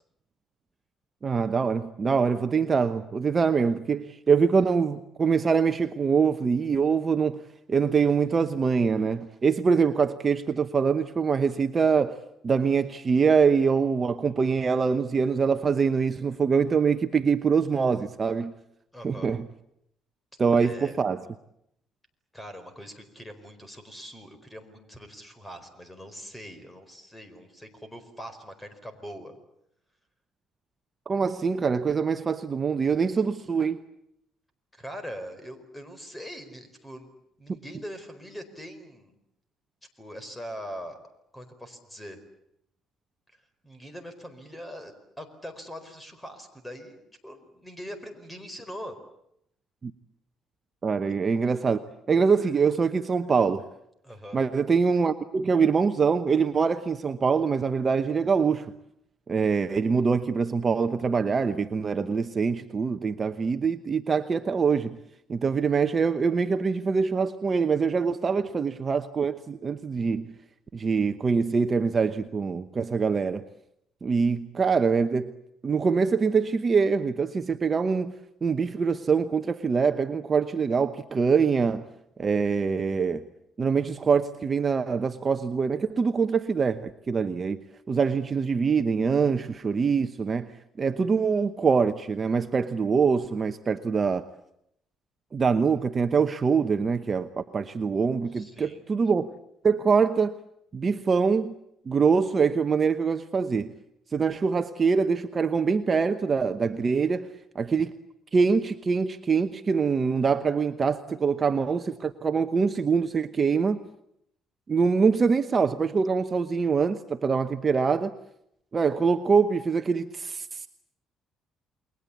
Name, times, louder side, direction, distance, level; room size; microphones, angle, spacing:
voice 1, 1.2-12.2 12.4-18.5 19.0-19.5 20.4-21.2 31.1-33.8 49.8-49.9 50.8-51.8 52.1-53.6 54.3-58.7 59.3-65.0 65.3-70.3 70.7-73.4 74.0-75.3 75.6-81.9 82.2-83.3 83.6-87.6 87.9-90.5 90.8-94.2 95.3-99.3 99.6-100.3 100.7-101.5 101.9-103.7 104.1-107.3 107.5-107.9 108.3-113.8 114.7-118.1 118.7-120.7, right 5 dB, 30° right, 1.0 m, -24 dB
voice 2, 18.9-19.3 20.6-21.0 22.3-29.4 34.7-37.1 37.4-39.1 40.0-41.0 41.3-42.2 43.6-47.0 47.2-49.0 54.0-54.4 98.3-98.8, equal, 10° left, 4.5 m, -42 dB
29.0 x 21.5 x 8.5 m
cardioid pair, 115°, 0 cm